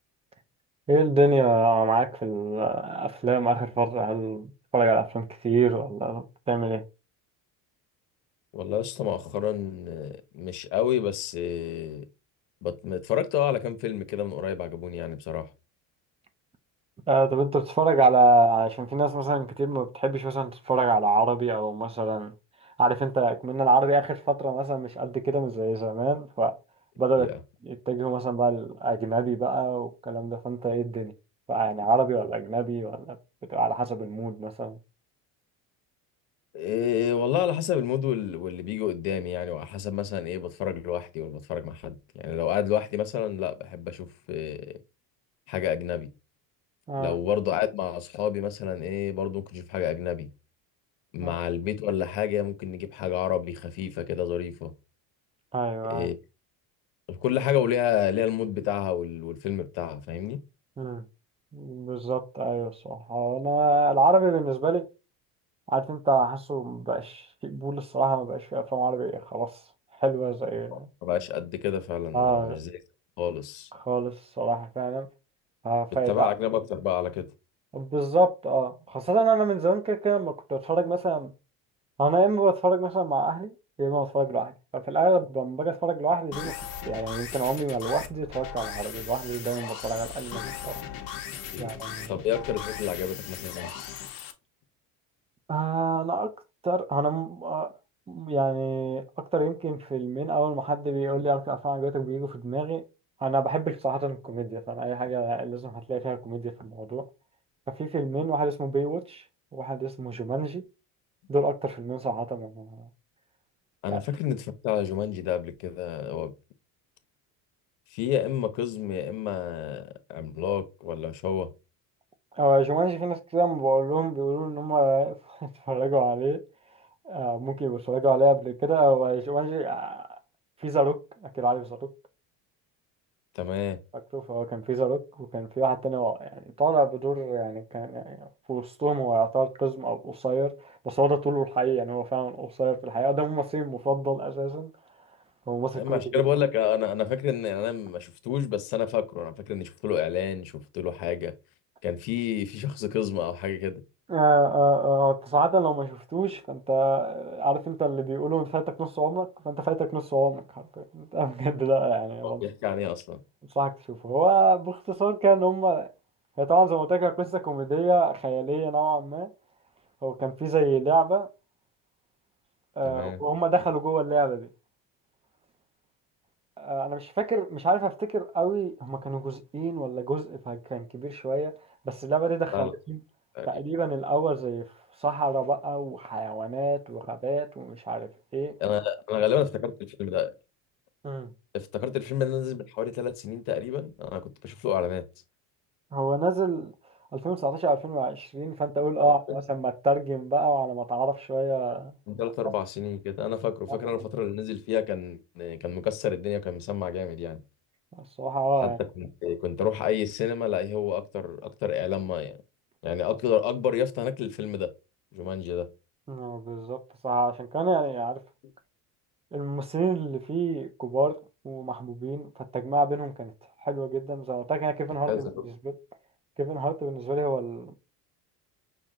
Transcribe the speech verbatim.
ايه الدنيا معاك في الافلام اخر فترة؟ هل بتتفرج على افلام كتير ولا بتعمل ايه؟ والله يا اسطى مؤخرا آه، مش قوي بس آه، بت- اتفرجت اه على كام فيلم كده من قريب عجبوني يعني بصراحة. آه طب انت بتتفرج على، عشان في ناس مثلا كتير ما بتحبش مثلا تتفرج على عربي او مثلا، عارف انت كمان العربي اخر فترة مثلا مش قد كده مش زي زمان، فبدأوا حقيقة يتجهوا مثلا بقى الاجنبي بقى والكلام ده. فانت ايه الدنيا يعني، عربي ولا اجنبي ولا بتبقى على حسب المود مثلا؟ إيه والله على حسب المود وال- واللي بيجي قدامي يعني، وعلى حسب مثلا ايه بتفرج لوحدي ولا بتفرج مع حد. يعني لو قاعد لوحدي مثلا لا بحب اشوف إيه حاجة اجنبي. اه. لو برضه قاعد مع اصحابي مثلا ايه برضه ممكن اشوف حاجة اجنبي. اه. مع البيت ولا حاجة ممكن نجيب حاجة عربي خفيفة كده ظريفة. ايوه. إيه كل حاجة وليها ليها المود بتاعها وال- والفيلم بتاعها، فاهمني؟ مم. بالظبط، ايوه صح. انا العربي بالنسبة لي، عارف انت، حاسه مبقاش في قبول الصراحة، مبقاش في أفلام عربي خلاص حلوة زي. مبقاش قد كده فعلا، مش اه. زي خالص. خالص الصراحة فعلا. اه بتتابع فايدة. أجنبي أكتر بقى على كده. بالظبط اه، خاصة أنا من زمان كده كده لما كنت بتفرج مثلا، أنا يا إما بتفرج مثلا مع أهلي يا إما بتفرج لوحدي. ففي الأغلب لما باجي أتفرج لوحدي دي ما كنت يعني، يمكن عمري ما لوحدي اتفرجت على العربي، لوحدي دايما بتفرج على الأجنبي الصراحة يعني. طب إيه أكتر الحاجات اللي عجبتك مثلا؟ آه، انا اكتر انا م- آه، يعني اكتر يمكن فيلمين اول ما حد بيقول لي اكتر افلام عجبتك بيجوا في دماغي. انا بحب صراحه الكوميديا، فانا اي حاجه لازم هتلاقي فيها كوميديا في الموضوع. ففي فيلمين، واحد اسمه بي واتش وواحد اسمه جومانجي. دول اكتر فيلمين صراحه انا أنا يعني. فاكر إني اتفرجت على جومانجي ده قبل كده. هو في يا إما قزم يا إما عملاق ولا مش هو؟ هو جومانجي في ناس كتير لما بقول لهم بيقولوا ان هم اتفرجوا عليه. آه، ممكن يبقوا اتفرجوا عليه قبل كده. هو جومانجي آه، في زاروك، اكيد عارف زاروك. تمام. فاكره، فهو كان في ذا روك وكان في واحد تاني هو يعني طالع بدور، يعني كان يعني في وسطهم هو يعتبر قزم أو قصير. بس هو ده طوله الحقيقي، يعني هو فعلا قصير في الحقيقة. ده ممثلي المفضل أساسا، هو ممثل أما كوميدي عشان كده بقول جدا. لك أنا أنا فاكر إن أنا ما شفتوش، بس أنا فاكره. أنا فاكر إني شفت له إعلان، شفت له حاجة. كان في في شخص قزم أو حاجة كده. آه آه آه صراحة لو ما شفتوش فأنت، عارف أنت اللي بيقولوا أنت فايتك نص عمرك، فأنت فايتك نص عمرك حرفيا أنت بجد. لا يعني هو هو بيحكي عن إيه أصلا؟ انصحك تشوفه. هو باختصار كان هما، هي طبعا زي ما قلت لك هي قصة كوميدية خيالية نوعا ما. هو كان في زي لعبة، آه، تمام. وهم دخلوا جوه اللعبة دي. آه، انا مش فاكر، مش عارف افتكر قوي هما كانوا جزئين ولا جزء فكان كبير شوية. بس اللعبة دي لا لا دخلتهم تقريبا. تقريبا الاول زي في صحراء بقى وحيوانات وغابات ومش عارف ايه. أنا أنا غالبا افتكرت الفيلم ده. مم. افتكرت الفيلم ده نزل من حوالي ثلاث سنين تقريبا، انا كنت بشوف له اعلانات. هو نزل ألفين وتسعتاشر ألفين وعشرين، فانت قول اه مثلا ما تترجم بقى وعلى ما تعرف شوية. من ثلاث اربع سنين كده. انا فاكره فاكر انا الفتره اللي نزل فيها كان كان مكسر الدنيا وكان مسمع جامد يعني. الصراحة اه حتى يعني. كنت كنت اروح اي سينما الاقي هو اكتر اكتر اعلان ما يعني. يعني اكتر اكبر يافطه هناك للفيلم ده، جومانجي ده. آه، بالظبط صح، عشان كان يعني عارف الممثلين اللي فيه كبار ومحبوبين، فالتجميع بينهم كانت حلوة جدا. زي ما قلت لك، أنا كيفن هارت كذا. بالنسبة لي، كيفن هارت بالنسبة لي هو ال...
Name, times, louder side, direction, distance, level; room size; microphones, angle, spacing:
voice 1, 0.9-6.8 17.1-22.3 22.8-26.5 27.0-27.3 27.6-31.1 31.5-33.2 33.5-34.8 46.9-47.2 51.2-51.4 55.5-56.1 60.8-61.0 61.5-64.8 65.7-69.5 70.0-70.9 72.1-72.6 73.8-75.1 75.6-76.3 77.7-81.3 82.0-83.5 83.8-86.5 86.8-90.7 91.6-92.2 95.5-96.3 96.6-97.7 98.1-99.0 99.3-102.8 103.2-107.0 107.8-109.2 109.5-110.6 111.3-112.7 113.9-114.0 122.4-126.4 127.1-130.0 130.6-131.8 134.1-144.7 145.5-146.0 154.1-162.4 163.6-165.9 166.4-169.3 170.0-171.3 172.8-174.5 176.6-181.5 181.9-183.0 183.4-184.6 185.0-188.5 191.0-191.3 195.9-196.7 197.1-201.9 208.2-208.8 216.1-216.8 217.0-218.2 219.3-221.1 221.4-223.3 223.6-225.3 225.6-225.7 226.4-227.7, right 3 dB, 15° right, 0.5 m, -26 dB
voice 2, 8.5-12.0 12.6-15.5 27.1-27.4 36.5-42.0 42.2-44.7 45.5-46.1 47.0-50.3 51.1-54.7 55.9-56.2 57.1-60.4 70.7-72.7 73.2-73.7 76.1-77.3 91.5-91.7 92.1-93.7 113.8-116.3 117.9-121.5 133.3-133.8 145.7-151.3 151.8-153.8 162.2-163.2 172.8-173.2 182.5-182.7 183.3-183.5 188.6-189.7 190.0-190.3 191.5-195.0 199.0-199.2 202.1-207.4 208.6-212.4 212.8-214.7 215.1-215.7 225.1-225.5, left 10 dB, 85° left, 0.8 m, -29 dB
sound 1, 86.3-94.3, left 9 dB, 60° left, 1.0 m, -38 dB
5.9 x 2.1 x 3.6 m
cardioid pair, 125°, 38 cm